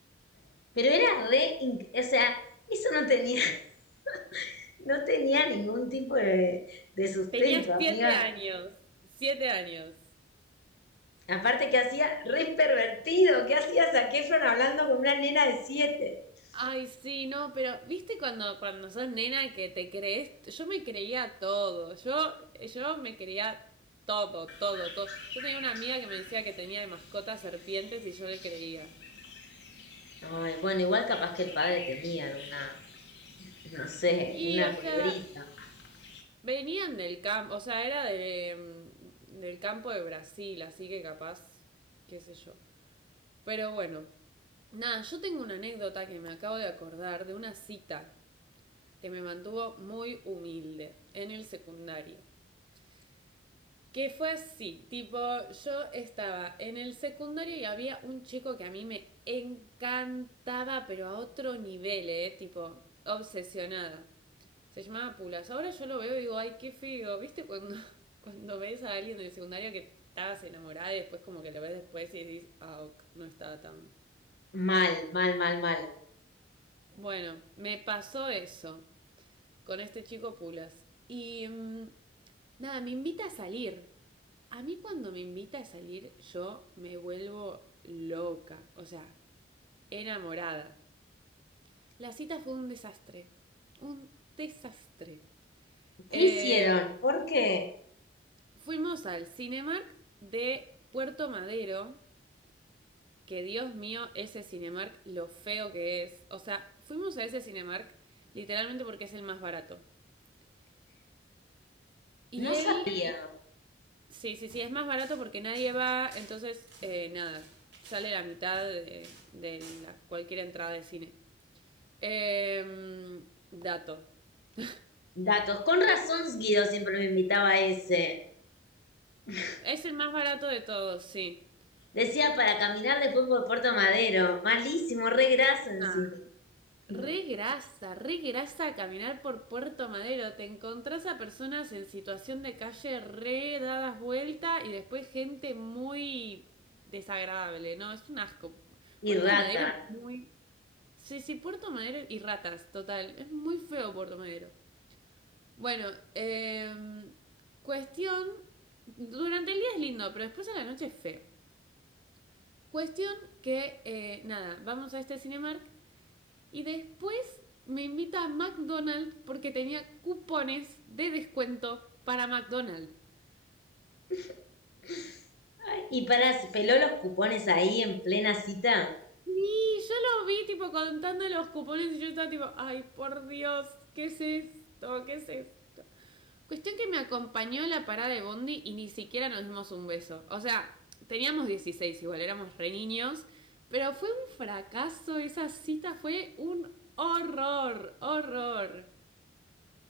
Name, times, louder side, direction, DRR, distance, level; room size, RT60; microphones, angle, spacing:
voice 1, 0.7-2.3 2.7-3.6 4.1-8.2 11.3-16.1 30.2-32.7 33.6-35.4 74.5-75.9 96.1-97.7 112.4-113.3 125.2-128.1 129.3-129.6 131.9-136.1 136.9-137.1 149.0-149.7 174.1-174.3 174.8-175.2 175.6-178.9, left 3 dB, 60° left, 7 dB, 1.8 m, -27 dB
voice 2, 7.3-8.8 9.2-10.0 16.5-23.6 24.1-28.9 34.3-35.2 36.4-41.4 42.1-42.6 43.5-44.1 44.7-48.1 49.0-52.2 53.9-62.8 63.1-64.1 64.8-67.9 68.2-69.9 70.2-73.9 76.9-78.8 79.7-80.7 81.1-81.9 82.6-83.9 84.5-89.1 89.9-90.7 92.0-93.3 93.8-94.1 94.4-95.2 96.1-96.8 98.6-99.9 100.2-100.7 100.9-102.0 103.3-107.9 108.3-109.8 112.3-113.1 114.1-117.4 117.8-121.1 122.0-123.2 123.5-124.0 124.6-124.8 125.9-126.0 129.6-131.4 135.8-136.3 136.9-146.4 146.9-148.5 148.8-150.3 151.0-154.5 155.6-157.1 157.6-158.4 159.0-161.2 162.7-165.6 166.5-167.3 167.7-171.8 172.1-172.9 179.3-184.5 184.8-185.5 186.0-186.2 186.5-190.7 191.1-196.7 197.0-198.9, right 3 dB, 30° right, 15 dB, 0.7 m, -36 dB
sound 1, 24.5-36.2, left 4 dB, 90° left, 3.1 m, -47 dB
sound 2, 114.4-114.7 115.0-115.3 115.5-118.7 119.0-119.3 119.6-119.8, right 4 dB, 80° right, 5.3 m, -54 dB
17.5 x 7.3 x 6.5 m, 0.64 s
head